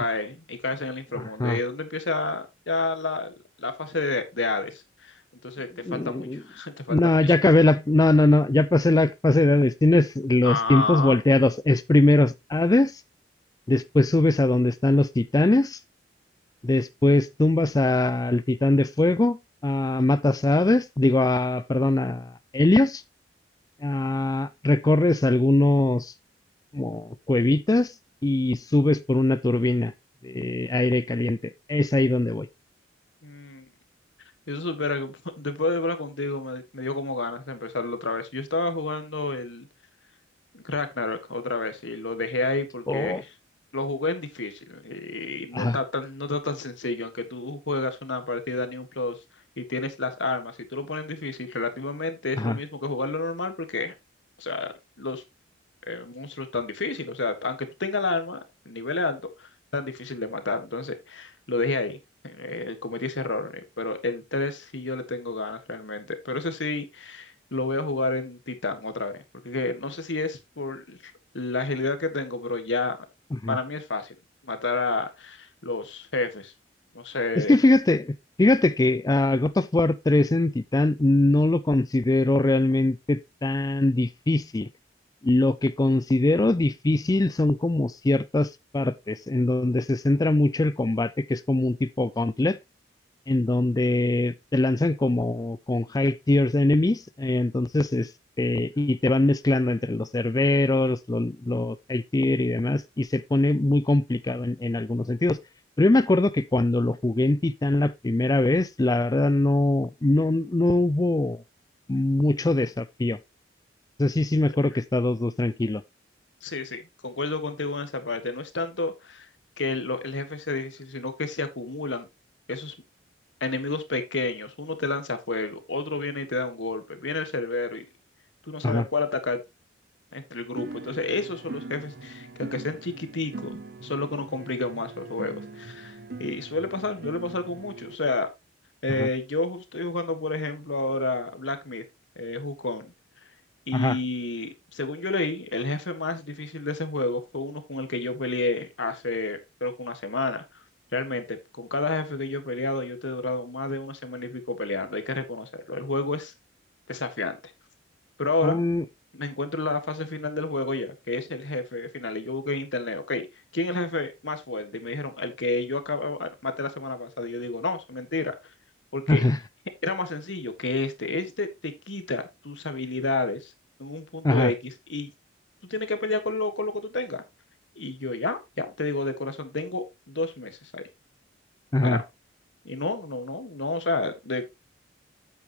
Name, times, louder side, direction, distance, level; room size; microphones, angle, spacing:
voice 1, 0.0-5.1 5.4-7.3 10.4-11.2 33.2-33.7 34.5-39.7 40.5-43.3 43.7-49.2 49.6-53.9 54.4-55.2 55.9-58.4 58.6-62.0 62.2-69.2 69.4-73.0 73.5-74.1 74.4-76.5 76.9-77.5 116.4-119.3 119.6-122.1 122.5-122.7 123.4-127.8 128.5-129.4 130.1-138.3 138.8-141.8 142.2-142.9 143.7-150.4 150.9-156.3 156.9-157.4 158.2-158.6 159.1-163.2 163.5-168.3 168.9-169.2 169.8-173.5 173.8-175.1 175.6-177.2 177.8-180.8 181.8-182.0 182.6-184.5, left 3 dB, 90° left, 1.6 m, -30 dB
voice 2, 1.2-1.6 5.8-6.4 6.9-13.0 13.7-15.8 16.6-23.0 23.8-26.1 26.7-27.9 28.2-29.9 30.2-32.5 42.9-43.2 45.5-45.8 52.4-52.6 73.3-73.6 77.4-84.7 85.2-92.6 93.3-98.1 98.4-105.4 105.8-111.4 111.9-113.2 114.0-115.8 128.6-128.8 139.0-139.1 143.7-144.0 158.4-158.8 169.1-169.4 174.2-174.5 181.7-182.0, left 2 dB, 20° left, 0.4 m, -22 dB
sound 1, 130.6-138.0, right 3 dB, 55° right, 0.9 m, -41 dB
8.8 x 8.2 x 3.0 m
head